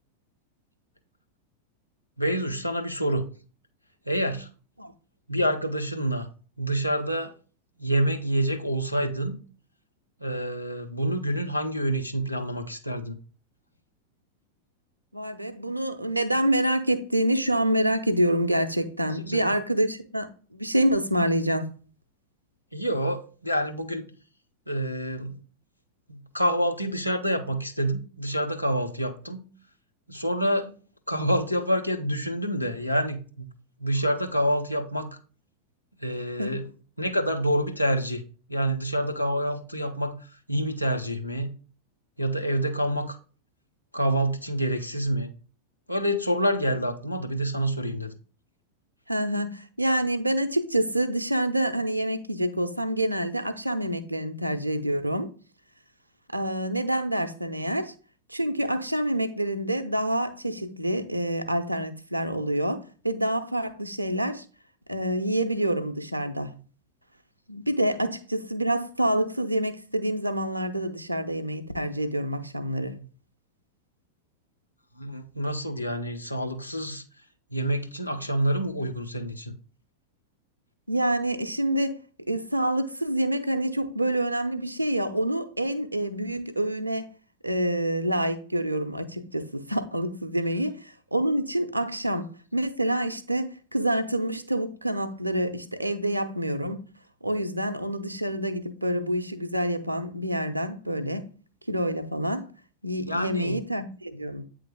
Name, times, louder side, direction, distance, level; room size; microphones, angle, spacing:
voice 1, 2.2-3.3 4.1-4.5 5.3-6.3 6.6-7.3 7.8-9.4 10.2-13.2 19.3-19.4 22.7-24.1 24.7-25.4 26.1-29.5 30.1-30.7 31.1-33.5 33.8-35.1 36.0-36.7 37.0-38.2 38.5-40.2 40.5-41.5 42.2-43.2 43.9-45.3 45.9-48.1 75.0-77.0 77.5-79.5 103.0-103.6, equal, 85° left, 0.8 m, -27 dB
voice 2, 15.1-21.7 36.4-36.5 49.1-55.3 56.3-57.9 58.3-64.4 64.9-66.6 67.5-73.0 80.9-87.1 87.4-96.8 97.2-101.3 101.7-102.5 102.8-104.4, right 1 dB, 85° right, 0.6 m, -27 dB
8.6 x 3.2 x 3.7 m
figure-of-eight pair, 90°, 0 cm